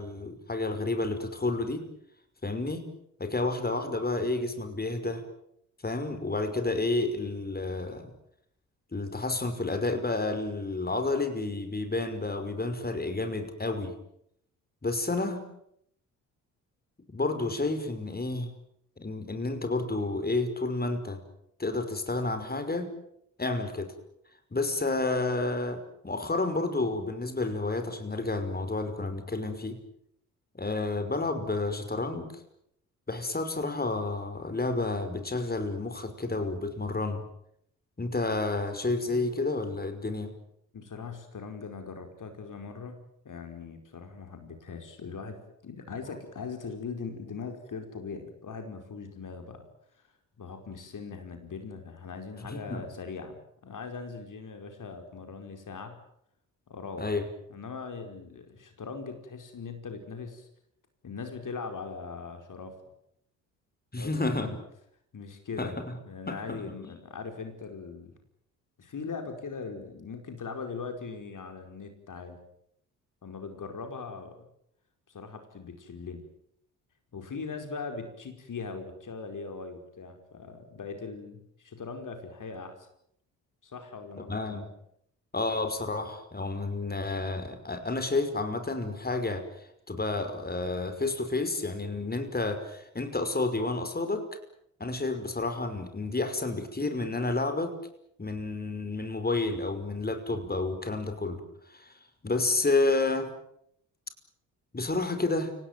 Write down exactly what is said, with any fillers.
الحاجة الغريبة اللي بتدخل له دي، فاهمني؟ بعد كده واحدة واحدة بقى ايه جسمك بيهدى، فاهم؟ وبعد كده ايه ال- التحسن في الأداء بقى العضلي بي- بيبان بقى، وبيبان فرق جامد قوي. بس أنا برضو شايف إن إيه، إن, إن أنت برضو إيه، طول ما أنت تقدر تستغنى عن حاجة اعمل كده. بس آه، مؤخرا برضو بالنسبة للهوايات، عشان نرجع للموضوع اللي كنا بنتكلم فيه، أه بلعب شطرنج. بحسها بصراحة لعبة بتشغل مخك كده وبتمرنه. انت شايف زي كده ولا إيه الدنيا؟ بصراحة الشطرنج أنا جربتها كذا مرة، يعني بصراحة ما حبيتهاش. الواحد عايزك عايز تشغيل دم- دماغ غير طبيعي. الواحد ما فيهوش دماغ بقى بحكم السن، احنا كبرنا، احنا عايزين حاجة سريعة. أنا عايز أنزل جيم يا باشا، أتمرن لي ساعة أروح. ايوه. إنما الشطرنج تحس إن أنت بتنافس الناس، بتلعب على شرف. لكن مش كده يعني، عادي. عارف انت ال... في لعبة كده ممكن تلعبها دلوقتي على النت عادي، اما بتجربها بصراحة بت- بتشلني. وفي ناس بقى بتشيت فيها وبتشغل اي اي وبتاع، فبقت الشطرنج في الحقيقة احسن. صح ولا انا غلطان؟ اه. اه بصراحة يعني من آه انا شايف عامة حاجة تبقى فيس تو فيس، يعني ان انت انت قصادي وانا قصادك. انا شايف بصراحة ان إن دي احسن بكتير من ان انا لعبك من من موبايل او من لابتوب او الكلام ده كله. بس آه بصراحة كده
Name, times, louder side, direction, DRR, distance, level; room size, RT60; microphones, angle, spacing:
voice 1, 0.0-1.9 2.4-2.9 3.2-5.2 5.8-8.1 8.9-14.0 14.8-15.4 17.1-18.5 19.0-21.2 21.6-22.9 23.4-23.9 24.5-29.8 30.5-32.4 33.1-37.2 38.0-40.3 52.5-52.9 57.0-57.3 63.9-64.5 65.6-65.7 66.3-66.9 84.3-84.6 85.3-94.4 94.8-97.8 98.2-101.4 101.7-103.3 104.7-105.5, left 2 dB, 20° left, 8 dB, 5.5 m, -30 dB
voice 2, 40.7-49.7 50.4-56.0 56.7-57.1 57.5-60.5 61.0-62.7 64.0-64.6 65.1-65.7 66.1-68.1 68.8-72.4 73.2-74.3 75.1-76.2 77.1-82.9 83.6-84.6, left 5 dB, 45° left, 5 dB, 5.1 m, -40 dB
29.5 x 18.5 x 9.2 m, 0.75 s
hypercardioid pair, 45°, 43 cm